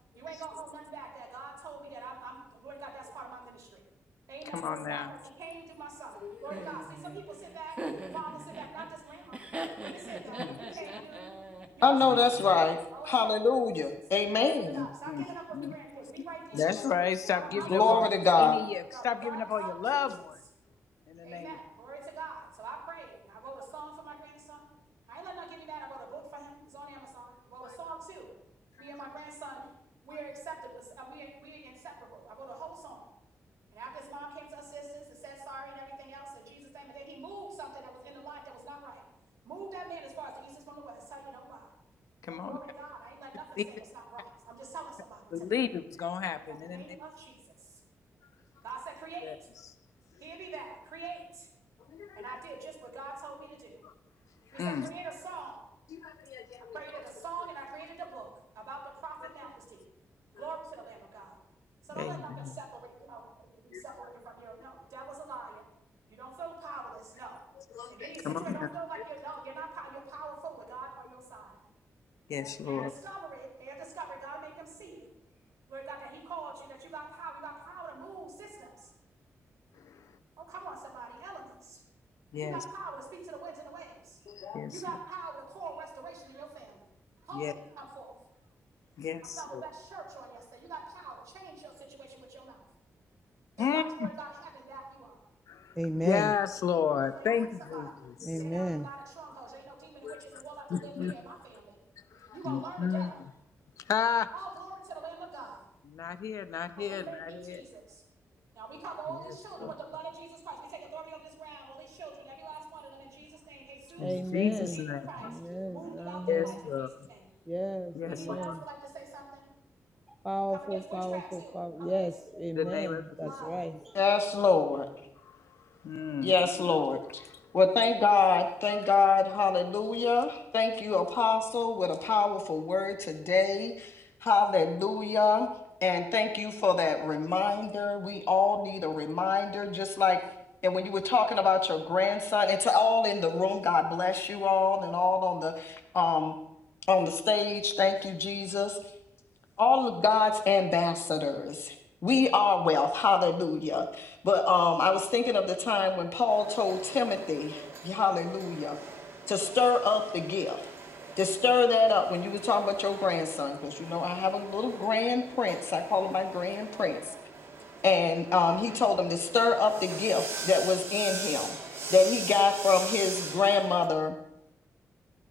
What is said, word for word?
You ain't gonna hold nothing back. That God told me that I'm, I'm Lord God, that's part of my ministry. Ain't Come on now. You can't even do my son. Lord God. See, some people sit back, Father sit back, not just I know that's right. Hallelujah. Amen. Stop giving up on your grandkids. Be right there. That's right. Stop giving Glory up on to God. Your, stop giving up on your loved one. In the name. Amen. Glory to God. So I pray. I wrote a song for my grandson. I ain't letting him give me that. I wrote a book for him. It's on Amazon. I wrote a song too. Me and my grandson, we're acceptable. We're, we're inseparable. I wrote a whole song. And after his mom came to her sisters and said sorry and everything else in Jesus' name, and then he moved something that was in the life that was not right. Moved that man as far as the east is from the west. Tell you know why. Come on. God, I ain't let nothing say it's not right. I'm just telling somebody. Believe it was going to happen. In the name of Jesus. God said create. Yes. Hear me that. Create. And I did just what God told me to do. He said mm. create a song. I created a song and I created a book about the prophet majesty. Glory to the Lamb of God. So don't let nothing separate you know, separate you from your no. Devil's a liar. You don't feel powerless. No. Come on. You don't feel like you're, no, you're not powerful. You're powerful with God on your side. Yes, Lord. They discover it. They discover it. God make them see it. Lord God, that He called you, that you got power. You got power to move systems. Oh, come on, somebody. Elements. Yes. You got power to speak to the winds and the waves. Yes. You got power to call restoration in your family. Hope yes. come forth. Yes. I saw the best church on yesterday. You got power to change your situation with your mouth. Mm. Where God having back you up. Amen. Yes, Lord. Thank you. Amen. Mm-hmm. Ah. Oh, glory to the Lamb of God. Not here, not here, not here. Now we cover all these children with the blood of Jesus Christ. We take authority over this ground, all these children, every last one of them in Jesus' name. Amen. Jesus' name. Yes, Lord. Yes. Yes. Anyone else would like to say something? Powerful, powerful, powerful. Yes, amen. That's right. Yes, Lord. Mm. Yes, Lord. Well, thank God. Thank God. Hallelujah. Thank you, Apostle, with a powerful word today. Hallelujah. And thank you for that reminder. We all need a reminder, just like, and when you were talking about your grandson, and to all in the room, God bless you all, and all on the um on the stage. Thank you, Jesus. All of God's ambassadors. We are wealth. Hallelujah. But um, I was thinking of the time when Paul told Timothy, hallelujah, to stir up the gift. To stir that up when you were talking about your grandson. Because, you know, I have a little grand prince. I call him my grand prince. And um, he told him to stir up the gift that was in him, that he got from his grandmother,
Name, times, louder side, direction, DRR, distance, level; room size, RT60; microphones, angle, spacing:
voice 1, 0.1-3.8 4.3-9.4 9.8-11.3 11.8-12.5 12.9-13.3 14.1-16.7 17.3-17.9 18.9-20.1 21.2-24.7 25.1-28.3 28.8-29.7 30.0-33.1 33.7-39.0 39.4-41.7 42.3-45.6 46.3-47.8 48.6-49.5 50.2-51.5 52.1-53.8 54.5-55.6 56.6-58.3 58.5-59.8 60.4-61.4 61.8-65.6 66.1-67.4 67.9-71.6 72.6-75.1 75.7-78.9 80.4-81.8 82.4-84.4 84.7-86.9 87.2-88.2 89.4-92.6 93.6-95.2 97.0-97.9 98.4-101.8 102.3-103.2 104.3-105.7 106.8-108.0 108.5-114.2 114.5-115.3 115.7-117.3 118.1-119.5 120.5-122.1 123.2-123.5, right 4 dB, 90° right, -1 dB, 4.8 m, -44 dB
voice 2, 4.5-5.1 6.2-6.3 10.4-10.6 12.1-12.5 14.8-15.2 15.5-15.7 16.5-18.1 18.4-20.3 21.1-21.6 28.8-28.9 42.2-42.6 43.6-43.7 45.3-46.8 49.2-49.3 51.9-52.3 54.5-54.9 55.9-56.8 62.0-62.5 63.7-63.8 67.7-68.4 72.3-72.9 79.8-80.0 82.3-82.6 84.3-84.8 87.3-87.5 89.0-89.6 93.6-94.1 95.5-98.5 100.0-100.2 100.7-101.1 102.1-103.1 103.8-104.3 105.9-107.6 109.6-109.7 114.0-115.1 116.3-116.9 117.9-118.4 122.5-123.3 125.2-125.4 125.8-126.8 127.3-127.4 128.7-128.8, left 8 dB, 85° left, 13 dB, 0.8 m, -33 dB
Laughter, 6.5-12.6, right 2 dB, 25° right, 1.5 m, -42 dB
voice 3, 11.8-12.8 13.1-14.7 17.7-18.6 123.9-124.9 126.2-127.2 127.5-135.5 135.8-140.2 140.6-146.3 146.9-148.8 149.6-151.7 152.0-158.8 159.3-160.6 161.2-167.0 167.8-171.5 171.9-174.1, left 4 dB, 50° left, 7 dB, 1.6 m, -26 dB
voice 4, 95.8-96.3 98.2-98.9 114.0-114.8 115.2-116.6 117.5-118.6 120.2-123.9, equal, 5° right, 10 dB, 0.4 m, -34 dB
sound 1, 156.3-173.9, right 4 dB, 55° right, 2.3 m, -41 dB
14.5 x 12.0 x 5.2 m, 0.81 s
wide cardioid pair, 155°, 5 cm